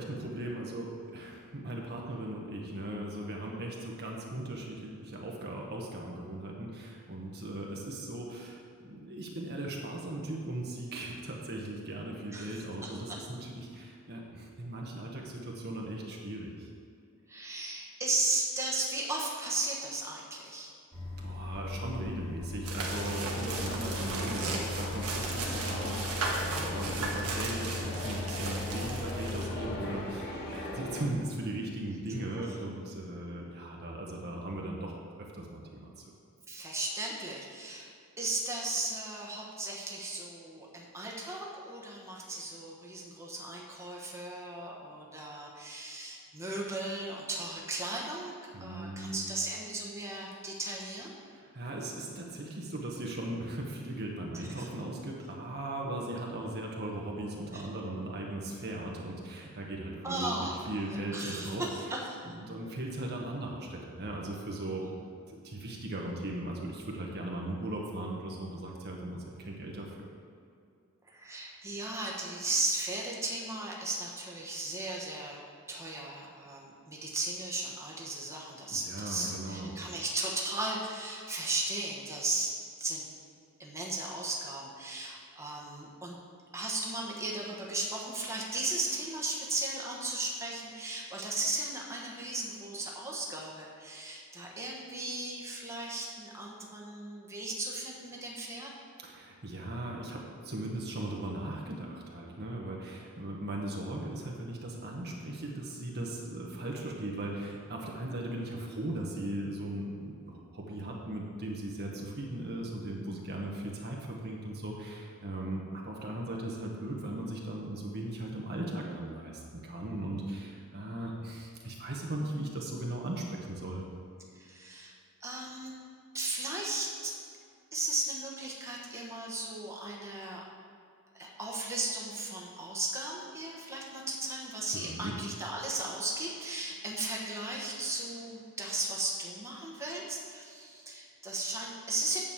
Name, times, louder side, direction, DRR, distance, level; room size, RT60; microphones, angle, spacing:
voice 1, 0.0-16.7 21.2-35.9 48.5-49.2 51.3-61.6 62.3-64.9 65.3-70.1 78.7-79.7 99.0-123.8 134.7-135.1, right 1 dB, 50° right, -1 dB, 1.3 m, -38 dB
voice 2, 12.3-13.3 17.3-20.7 32.4-32.6 36.5-37.9 38.2-48.3 48.6-51.1 54.4-54.7 57.5-57.7 60.0-62.2 71.0-75.4 75.7-83.1 83.6-86.1 86.5-98.7 124.3-124.9 125.2-125.7 126.1-127.1 127.7-130.4 131.1-142.2, right 2 dB, 15° right, -3 dB, 1.3 m, -36 dB
sound 1, 20.9-31.6, left 2 dB, 15° left, 1.9 m, -39 dB
sound 2, 22.6-29.5, right 3 dB, 85° right, 1.6 m, -36 dB
American Department Store - main shop floor, 22.8-31.1, left 1 dB, 45° left, 1.7 m, -40 dB
8.9 x 5.3 x 7.3 m, 2.4 s
head